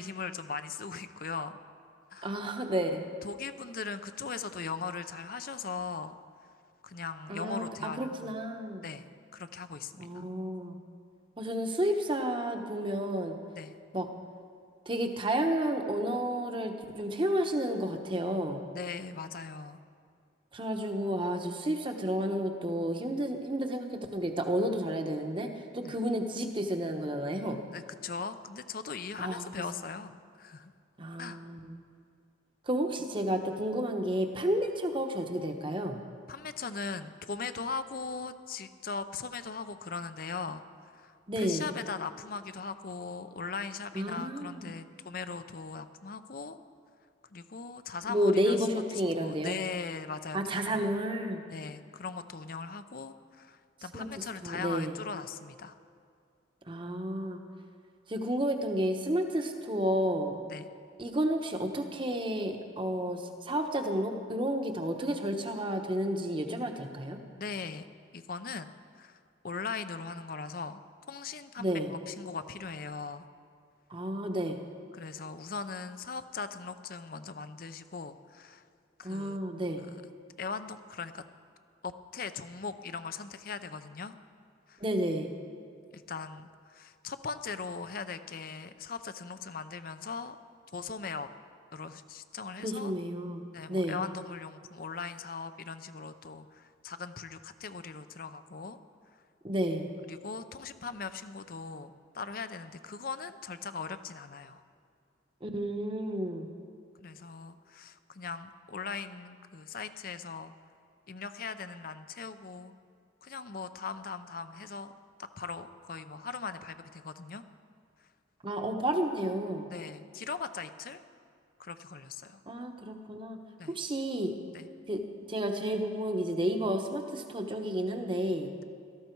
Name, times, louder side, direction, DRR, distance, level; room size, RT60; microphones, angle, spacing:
voice 1, 0.0-1.6 2.1-2.4 3.2-6.2 6.8-8.4 8.8-9.1 9.3-10.3 13.6-13.7 18.7-19.8 25.8-26.0 27.7-30.1 30.4-30.7 31.2-31.4 36.3-46.6 47.3-48.7 49.2-50.4 50.7-50.8 51.5-55.8 60.5-60.7 67.4-67.9 68.1-68.7 69.0-69.2 69.4-70.8 71.1-73.3 74.9-78.6 79.0-80.0 80.4-81.2 81.8-84.1 84.7-84.8 85.9-90.4 90.7-91.3 91.7-92.9 93.5-98.8 100.1-104.6 107.0-110.5 111.1-112.7 113.2-114.9 115.2-117.4 119.7-121.0 121.6-122.4 123.6-123.8 124.5-124.7, left 5 dB, 50° left, 11 dB, 0.6 m, -39 dB
voice 2, 2.2-3.0 7.3-8.9 10.0-10.8 11.4-13.4 13.9-14.1 14.9-18.6 20.5-27.6 29.2-29.4 31.0-31.8 32.7-36.0 41.3-41.7 43.9-44.7 48.1-49.6 50.3-51.4 53.9-54.1 54.4-54.9 56.7-57.4 58.1-60.4 61.0-67.2 71.6-71.9 73.9-74.6 79.0-79.8 84.8-85.3 92.6-93.4 93.7-94.0 99.4-99.9 105.4-106.5 118.4-119.7 122.5-123.4 123.7-124.3 124.9-128.5, equal, 25° right, 5 dB, 1.0 m, -31 dB
17.0 x 13.5 x 4.6 m, 2.3 s
head